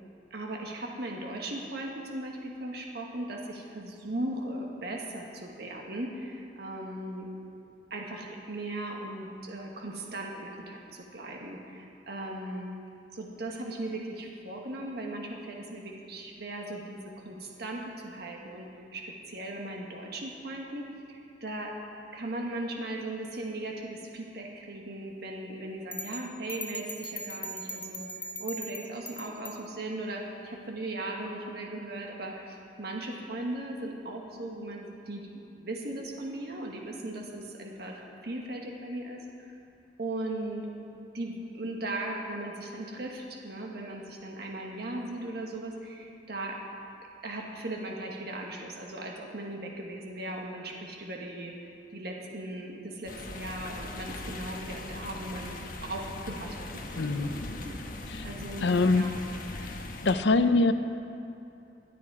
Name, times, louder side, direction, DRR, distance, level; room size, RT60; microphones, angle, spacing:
voice 1, 0.3-7.3 7.9-12.7 13.1-21.7 22.1-28.1 28.4-35.3 35.5-39.5 40.0-40.7 41.1-46.6 47.2-57.8 58.2-59.1, right 1 dB, 65° right, 0 dB, 1.5 m, -38 dB
sound 1, 25.9-29.6, equal, 10° left, 0.7 m, -40 dB
sound 2, 53.1-60.2, left 2 dB, 50° left, 1.2 m, -40 dB
voice 2, 57.0-57.3 58.1-58.2 58.6-59.2 59.6-59.7 60.0-60.7, left 3 dB, 75° left, 10 dB, 0.7 m, -24 dB
18.0 x 10.5 x 4.9 m, 2.7 s
head